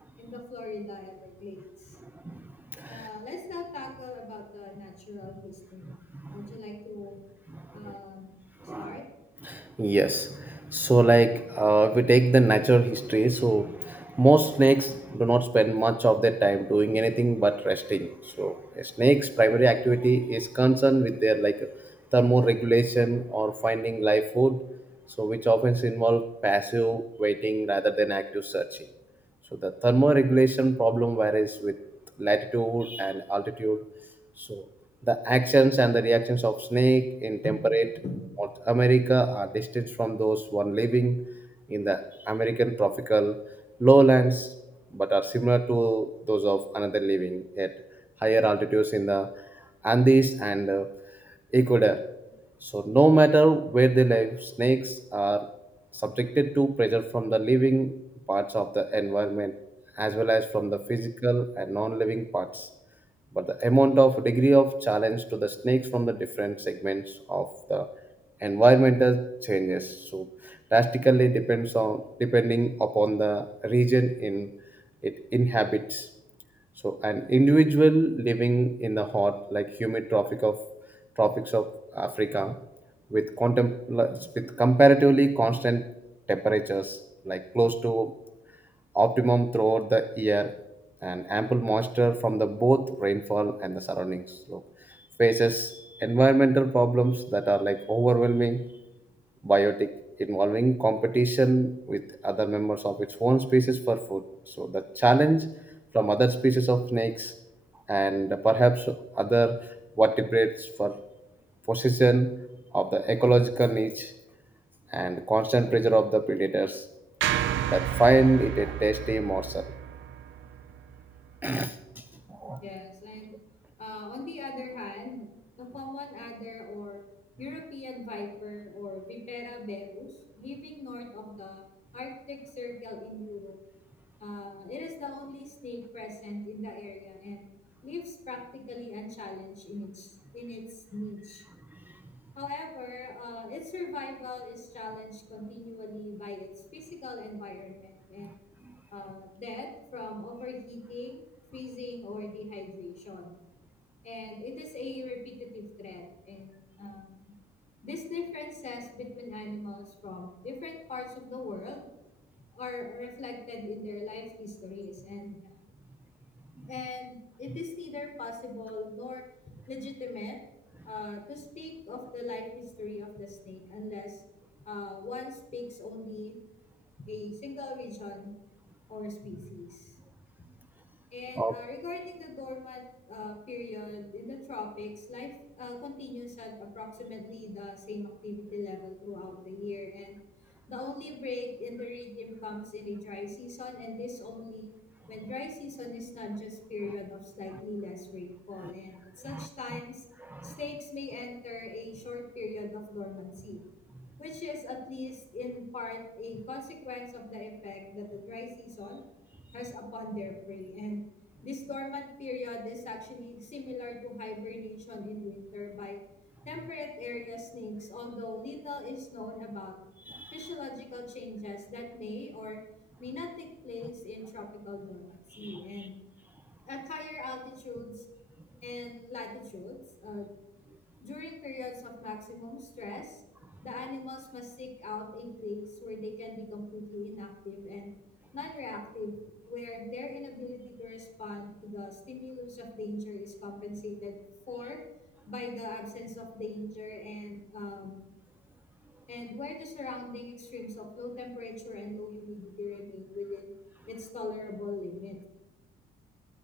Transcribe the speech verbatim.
in the Florida Everglades. Uh, let's now tackle about the natural history. Would you like to um, start? Yes. So, like, uh, if we take the natural history, so most snakes do not spend much of their time doing anything but resting. So, a snake's primary activity is concerned with their like thermoregulation or finding live food. So, which often involve passive waiting rather than active searching. So, the thermoregulation problem varies with latitude and altitude. So the actions and the reactions of snake in temperate North America are distinct from those one living in the American tropical lowlands, but are similar to those of another living at higher altitudes in the Andes and uh, Ecuador. So no matter where they live, snakes are subjected to pressure from the living parts of the environment as well as from the physical and non-living parts, but the amount of degree of challenge to the snakes from the different segments of the environmental changes so drastically depends on depending upon the region in it inhabits. So an individual living in the hot like humid tropic of tropics of Africa with contem- with comparatively constant temperatures like close to optimum throughout the year and ample moisture from the both rainfall and the surroundings. So faces environmental problems that are like overwhelming biotic involving competition with other members of its own species for food. So the challenge from other species of snakes and perhaps other vertebrates for possession of the ecological niche and constant pressure of the predators that find it a tasty morsel. Yes, and uh, on the other hand, the common adder or European viper or Vipera berus, living north of the Arctic Circle in Europe. Uh, it is the only snake present in the area and lives practically unchallenged in its in its niche. However, uh, its survival is challenged continually by its physical environment and uh, death from overheating, freezing, or dehydration. And it is a repetitive threat. And um, these differences between animals from different parts of the world are reflected in their life histories, and and it is neither possible nor legitimate uh, to speak of the life history of the snake unless uh, one speaks only a single region or species. And uh, regarding the dormant uh, period in the tropics, life uh, continues at approximately the same activity level throughout the year. And the only break in the rhythm comes in a dry season, and this only when dry season is not just period of slightly less rainfall. And at such times, snakes may enter a short period of dormancy, which is at least in part a consequence of the effect that the dry season has upon their prey. And this dormant period is actually similar to hibernation in winter by temperate area snakes, although little is known about physiological changes that may or may not take place in tropical dormancy. And at higher altitudes and latitudes, uh, during periods of maximum stress, the animals must seek out a place where they can be completely inactive and non reactive, where their inability to respond to the stimulus of danger is compensated for by the absence of danger, and um, and where the surrounding extremes of low temperature and low humidity remain within its tolerable limit.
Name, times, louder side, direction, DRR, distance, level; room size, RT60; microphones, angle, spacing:
voice 1, 0.2-2.0 2.8-6.0 6.3-7.2 7.7-8.3 8.8-9.0 37.4-37.5 38.0-38.2 122.6-123.3 123.8-125.3 125.6-127.0 127.4-131.6 131.9-133.6 134.2-137.5 137.8-141.4 142.3-148.4 148.9-151.2 151.5-153.4 154.0-157.3 157.8-161.8 162.5-165.5 166.7-169.2 169.7-170.4 170.8-174.2 174.6-176.4 177.0-178.3 178.9-180.0 181.1-190.2 190.7-194.7 195.1-200.0 200.4-203.6 204.2-209.0 209.5-211.0 211.4-216.0 216.4-219.7 220.3-222.6 223.0-225.9 226.6-228.1 228.6-230.3 231.0-233.2 233.6-237.9 238.3-239.2 239.5-244.2 244.5-244.8 245.2-248.0 249.1-253.5 253.9-255.3, left 2 dB, 35° left, 1 dB, 4.6 m, -41 dB
voice 2, 2.2-3.1 6.2-6.4 7.5-7.8 8.7-9.0 9.4-24.6 25.1-28.9 29.5-31.8 32.2-33.8 34.4-34.7 35.1-37.9 38.4-41.2 41.7-43.4 43.8-44.5 44.9-47.7 48.2-52.0 52.6-55.5 55.9-57.9 58.3-59.5 59.9-62.7 63.3-67.9 68.4-74.5 75.0-76.1 76.8-80.6 81.2-82.6 83.1-85.9 86.3-88.1 88.9-90.5 91.0-98.6 99.4-99.9 100.2-105.5 105.9-107.3 107.9-111.0 111.7-112.3 112.7-114.1 114.9-116.9 117.7-119.7 121.4-122.6 181.4-181.5 199.3-199.5 200.4-200.6 220.1-220.3 225.3-225.9, right 2 dB, 10° right, 11 dB, 0.4 m, -24 dB
sound 1, 117.2-121.5, right 11 dB, 75° right, 0.6 m, -32 dB
20.5 x 12.0 x 2.8 m, 0.99 s
cardioid pair, 90°, 20 cm